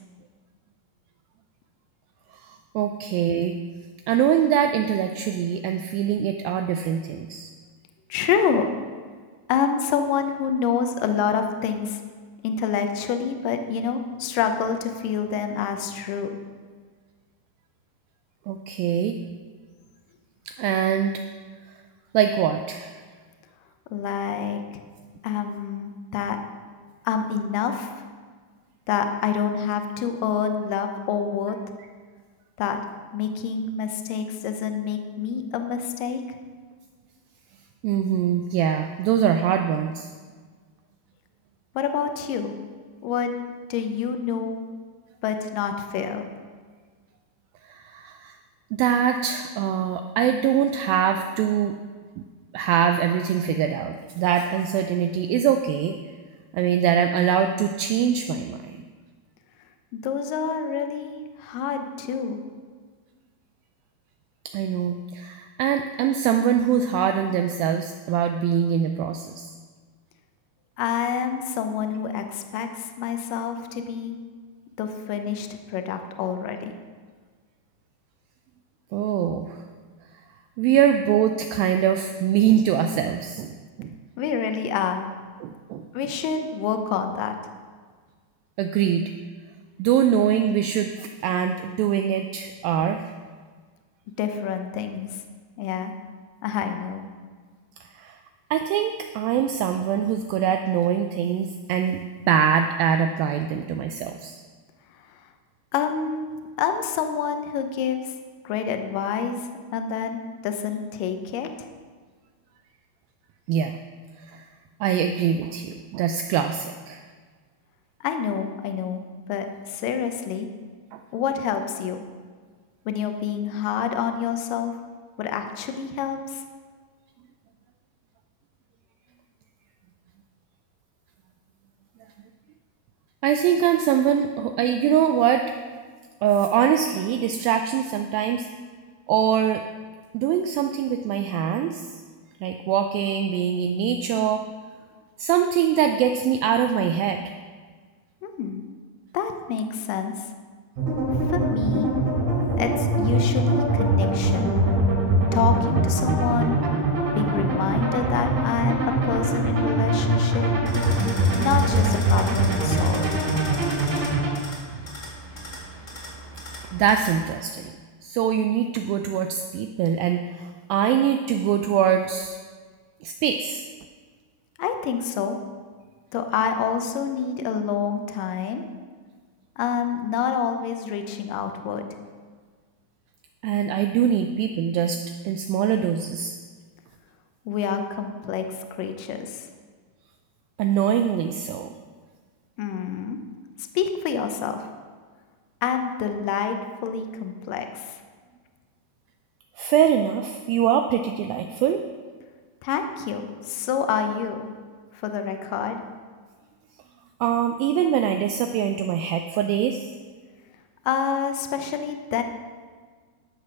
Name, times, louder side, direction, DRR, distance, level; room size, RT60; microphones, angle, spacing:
voice 1, 2.5-3.6 4.1-7.5 18.5-19.2 20.5-21.1 22.1-22.9 37.8-40.1 47.7-48.3 48.7-51.7 52.5-55.9 56.5-58.8 64.5-69.5 78.9-79.6 80.6-84.0 85.4-85.9 88.6-89.0 89.8-93.1 97.9-98.2 98.5-104.4 113.5-113.8 114.3-114.4 114.8-117.0 120.9-121.0 133.2-135.5 136.2-138.5 139.1-139.6 140.1-141.9 142.4-144.5 145.2-147.2 166.7-167.7 168.0-172.4 173.0-173.7 183.4-186.4 190.6-191.7 199.6-201.8 207.2-209.9, right 9 dB, 85° right, 7 dB, 2.1 m, -23 dB
voice 2, 8.1-8.7 9.5-12.0 12.4-16.4 23.9-24.6 25.2-26.4 27.0-27.9 28.9-31.6 32.6-32.8 33.1-36.2 41.8-42.5 43.0-43.3 43.7-44.6 45.2-46.3 59.9-62.4 70.8-74.2 74.8-76.8 84.2-85.1 85.9-87.4 94.2-95.1 95.6-95.9 96.4-97.0 105.7-106.3 106.6-108.1 108.5-109.5 109.7-111.7 118.0-119.0 119.3-120.5 121.1-122.0 122.9-124.7 125.2-126.4 148.2-148.6 149.1-150.1 151.3-151.9 152.6-154.6 155.3-156.6 157.2-158.8 159.0-160.5 161.4-163.1 174.6-175.4 176.1-178.6 179.6-181.9 187.5-189.5 192.6-193.2 193.8-194.7 195.6-196.6 196.8-198.0 202.6-204.4 204.9-205.8 210.9-212.2, left 7 dB, 75° left, 7 dB, 2.1 m, -27 dB
sound 1, 150.8-164.3, right 1 dB, 65° right, 4.3 m, -22 dB
sound 2, 160.7-167.3, left 1 dB, 30° left, 1.5 m, -38 dB
12.5 x 6.6 x 6.0 m, 1.5 s
omnidirectional pair, 4.6 m